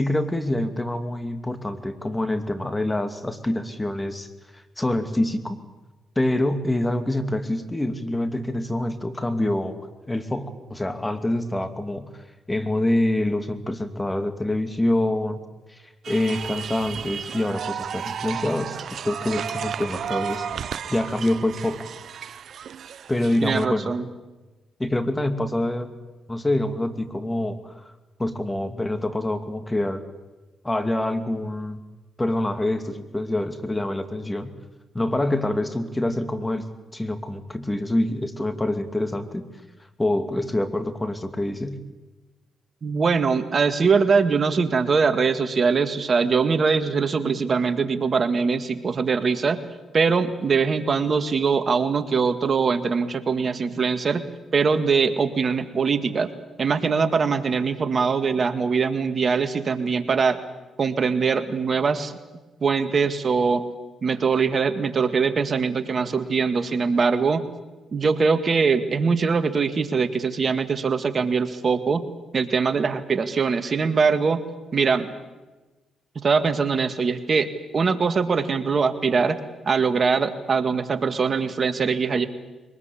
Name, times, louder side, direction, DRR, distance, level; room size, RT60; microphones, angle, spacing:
voice 1, 0.0-5.6 6.2-9.8 10.1-12.1 12.5-15.4 15.7-15.8 16.1-18.8 19.0-20.4 20.9-21.9 23.1-23.9 24.8-25.9 26.3-27.9 28.2-30.0 30.6-31.8 32.2-34.5 34.9-36.7 36.9-39.5 40.0-41.8, left 1 dB, 15° left, 9 dB, 2.6 m, -26 dB
sound 1, 16.0-23.7, right 8 dB, 65° right, 0.7 m, -33 dB
voice 2, 23.4-24.1 42.8-49.6 49.9-54.3 54.5-56.3 56.6-60.4 60.8-62.1 62.6-63.6 64.0-67.4 67.9-72.1 72.3-74.4 74.7-75.1 76.2-79.4 79.7-82.3, right 5 dB, 50° right, 10 dB, 1.9 m, -22 dB
22.5 x 20.5 x 8.7 m, 1.2 s
supercardioid pair, 55°, 0 cm